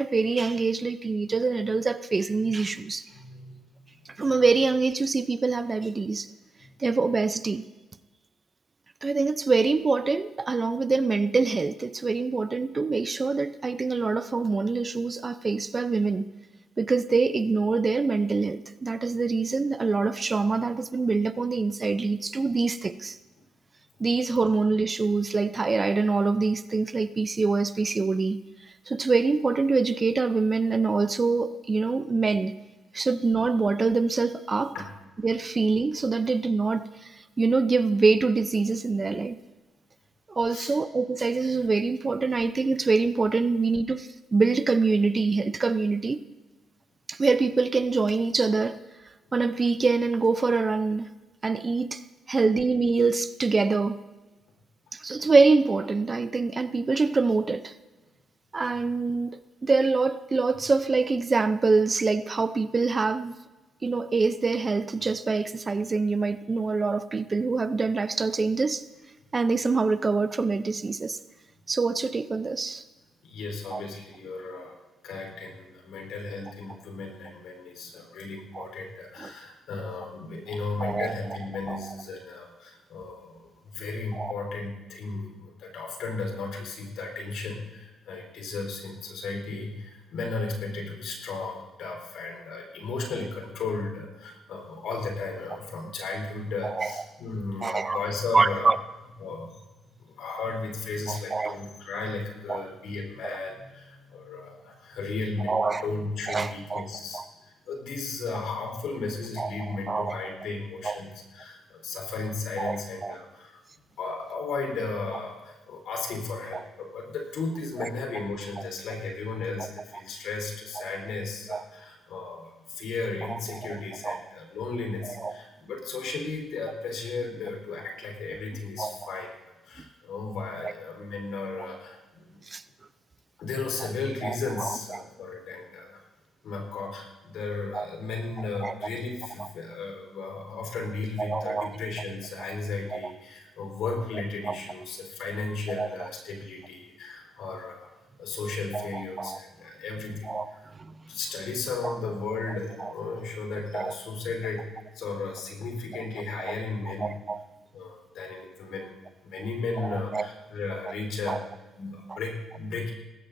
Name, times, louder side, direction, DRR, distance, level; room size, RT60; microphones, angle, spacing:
voice 1, 0.0-3.0 4.2-6.3 6.8-7.7 9.0-16.3 16.8-23.2 24.0-28.4 28.9-32.5 32.9-34.7 35.2-39.4 40.3-46.2 47.1-48.8 49.3-51.1 51.4-52.0 52.3-54.0 54.9-57.7 58.5-63.3 63.8-68.8 69.3-71.2 71.7-72.8 73.7-73.8 78.5-78.7 79.2-79.3 80.8-81.1 81.7-81.8 84.1-84.3 96.6-96.9 97.6-98.0 98.3-98.8 101.1-101.6 102.5-102.6 103.2-103.4 105.4-105.8 106.3-106.9 107.1-107.2 109.4-109.5 109.9-110.2 110.8-111.0 112.6-113.2 116.5-116.6 117.8-117.9 119.6-119.7 120.8-120.9 121.5-121.6 123.3-123.7 124.0-124.2 125.0-125.4 128.8-129.1 130.6-130.7 132.5-132.6 133.8-133.9 134.2-135.0 137.7-137.9 138.4-138.7 139.4-139.5 141.2-141.7 142.9-143.1 144.4-144.6 145.7-146.1 148.7-148.9 149.2-149.4 150.2-151.0 151.8-151.9 152.8-152.9 153.7-154.0 155.9-156.0 156.5-156.6 157.0-157.4 159.8-160.3 161.3-161.4 162.1-162.2, right 4 dB, 30° right, 13 dB, 0.6 m, -25 dB
voice 2, 3.1-3.6 6.6-6.8 34.7-34.9 40.5-40.7 73.2-74.7 75.0-98.7 99.2-99.5 100.0-113.6 114.0-129.3 129.6-132.4 133.4-136.0 136.4-147.9 148.2-150.3 151.1-154.6 154.9-157.1 157.7-158.9 159.2-161.4 161.7-162.9, left 3 dB, 75° left, 2 dB, 4.3 m, -35 dB
19.0 x 16.0 x 2.7 m, 1.2 s
cardioid pair, 90°, 0 cm